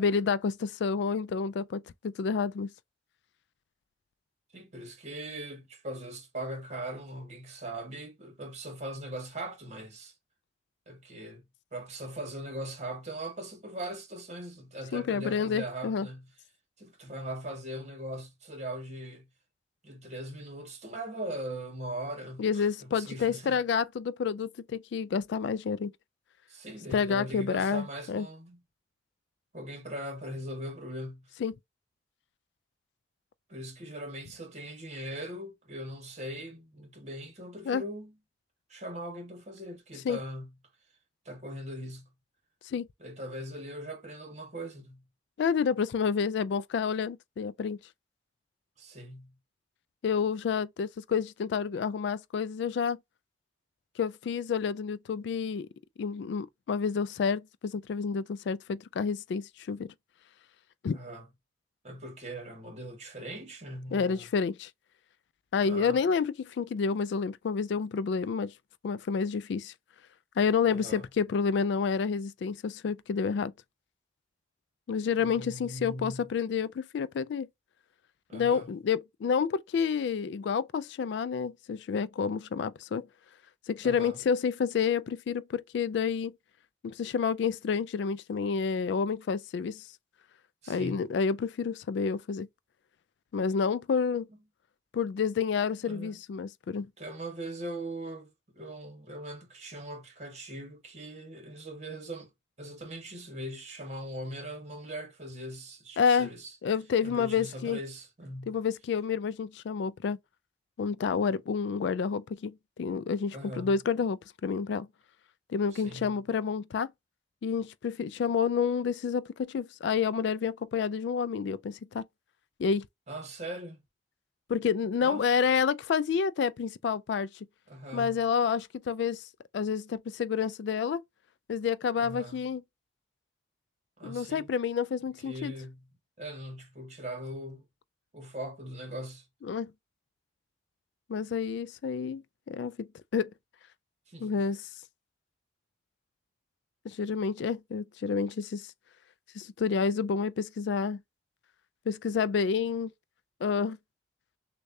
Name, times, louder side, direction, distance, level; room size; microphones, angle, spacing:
voice 1, 0.0-2.7 14.9-16.1 22.4-25.9 26.9-28.3 31.4-31.5 37.7-37.8 40.1-40.2 42.6-42.9 45.4-47.8 50.0-53.0 54.0-55.7 56.0-59.9 60.8-61.0 63.9-64.7 65.5-68.5 68.8-69.7 70.4-73.5 74.9-77.5 78.3-83.1 83.7-86.3 86.8-89.8 90.7-92.5 93.3-94.3 94.9-96.9 106.0-106.3 106.6-107.8 108.5-110.2 110.8-114.9 115.5-116.9 117.4-122.1 122.6-122.9 124.5-127.3 127.9-129.2 129.5-131.0 131.5-132.6 134.0-135.5 139.4-139.7 141.1-142.9 143.1-143.3 144.2-144.7 146.8-148.7 149.4-151.0 151.9-152.9 153.4-153.8, left 6 dB, 70° left, 0.3 m, -29 dB
voice 2, 4.5-10.1 10.9-11.4 11.7-16.3 16.8-19.3 19.8-23.6 26.5-28.6 29.5-31.3 33.5-38.2 38.7-40.5 41.2-42.1 43.0-45.0 48.8-49.3 60.9-61.3 61.8-64.3 65.6-66.0 70.7-71.1 75.2-76.3 78.3-78.7 83.8-84.2 90.6-91.1 94.3-94.4 95.9-96.2 97.0-102.3 102.6-106.5 107.0-108.6 113.3-113.8 115.7-116.1 123.1-123.8 125.0-125.3 127.7-128.2 132.0-132.4 134.0-134.5 135.2-135.9 136.2-137.6 138.1-139.2 144.1-144.4, right 1 dB, 35° right, 1.3 m, -40 dB
6.3 x 2.3 x 2.6 m
head